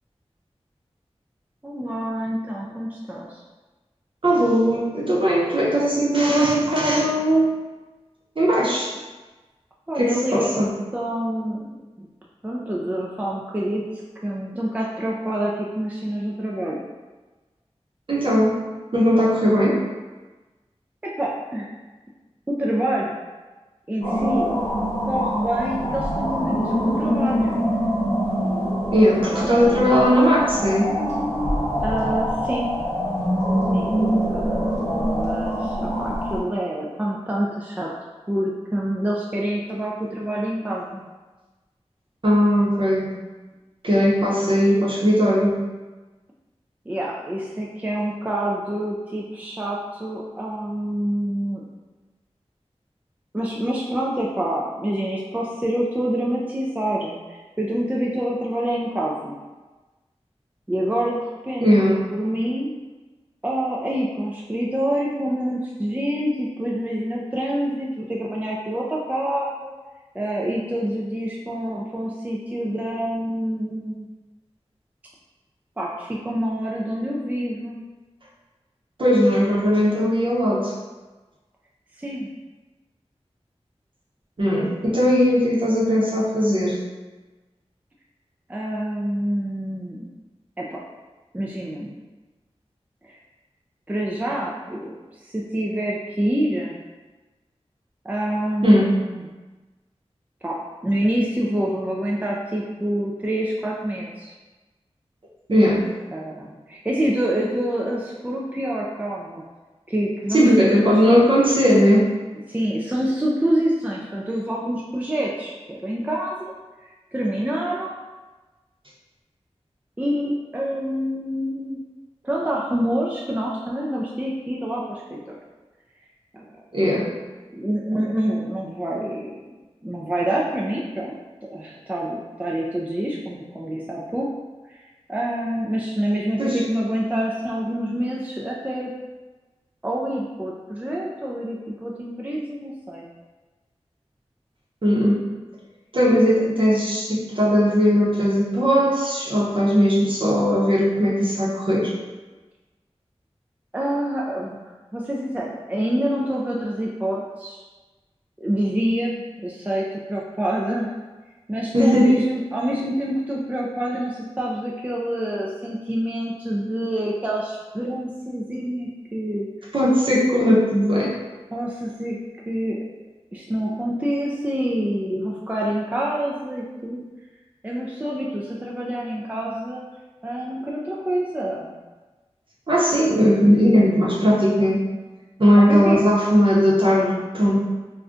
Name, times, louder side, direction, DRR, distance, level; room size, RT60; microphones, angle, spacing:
voice 1, 1.6-3.4 9.9-10.5 10.9-11.6 12.0-12.1 12.4-16.8 21.0-21.7 22.5-23.1 23.9-24.5 25.1-27.6 29.2-29.5 29.8-30.0 31.8-32.7 33.7-34.0 34.3-37.9 38.3-41.0 46.9-51.6 53.3-59.4 60.7-62.8 63.4-69.7 70.1-74.1 75.8-77.8 82.0-82.3 88.5-90.1 90.6-90.8 91.3-91.9 93.0-93.2 93.9-94.9 95.2-96.8 98.0-99.2 100.4-104.3 105.6-105.9 106.1-109.4 109.9-110.5 110.8-111.2 112.5-117.9 120.0-121.8 122.2-125.4 126.4-126.5 127.5-129.5 129.8-131.2 131.5-134.3 134.7-138.9 139.8-143.0 153.7-154.6 154.9-157.6 158.4-161.0 161.5-169.5 171.5-172.2 172.5-172.8 173.3-177.0 177.6-179.8 180.2-181.7 185.6-186.0, right 1 dB, 15° right, -3 dB, 0.3 m, -27 dB
voice 2, 4.2-7.5 8.4-8.9 9.9-10.7 18.1-18.6 18.9-19.8 28.9-30.9 42.2-43.1 43.8-45.6 61.6-62.0 79.0-80.7 84.4-86.8 98.6-98.9 105.5-105.8 110.3-112.1 126.7-127.1 136.4-136.6 144.8-145.2 145.9-151.9 161.7-162.2 169.7-171.1 182.7-184.8 185.4-187.6, equal, 50° right, -5 dB, 0.8 m, -18 dB
sound 1, 24.0-36.4, equal, 80° left, 0.8 m, -24 dB
2.5 x 2.2 x 3.6 m, 1.2 s
wide cardioid pair, 65°, 11 cm